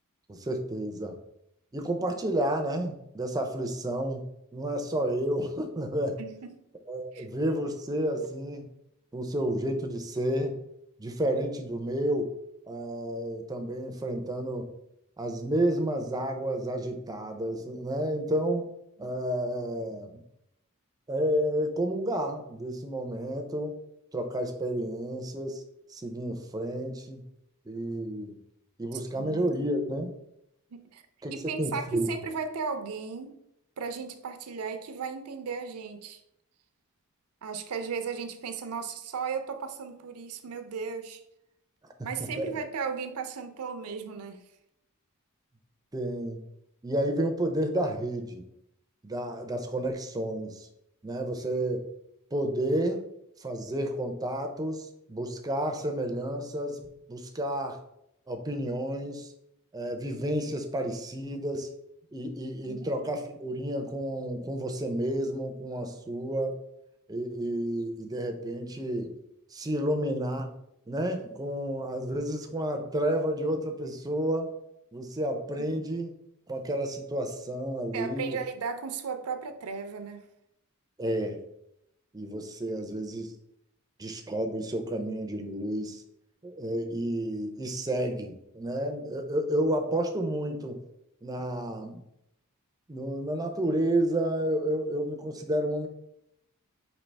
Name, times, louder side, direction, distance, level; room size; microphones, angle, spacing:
voice 1, 0.3-1.2 1.7-6.2 6.9-8.7 9.1-10.6 11.0-12.3 12.7-14.7 15.2-18.7 19.0-20.2 21.1-23.8 24.1-25.6 25.9-27.2 27.7-28.4 28.8-30.2 31.2-32.1 42.4-42.6 45.9-46.4 46.8-48.4 49.0-50.7 51.0-51.9 52.3-53.0 53.4-57.8 58.3-59.3 59.7-61.7 62.1-66.6 67.1-69.1 69.5-70.5 70.9-74.6 74.9-76.1 76.5-78.4 81.0-81.4 82.1-83.3 84.0-86.0 86.4-90.8 91.2-92.0 92.9-95.9, right 1 dB, 15° right, 0.5 m, -31 dB
voice 2, 6.2-6.6 7.1-7.3 28.9-29.5 30.7-31.0 31.3-33.4 33.8-36.2 37.4-41.2 42.0-44.5 62.6-62.9 75.6-75.7 77.9-80.2 82.7-82.8, right 5 dB, 80° right, 0.5 m, -36 dB
5.3 x 2.8 x 3.3 m
head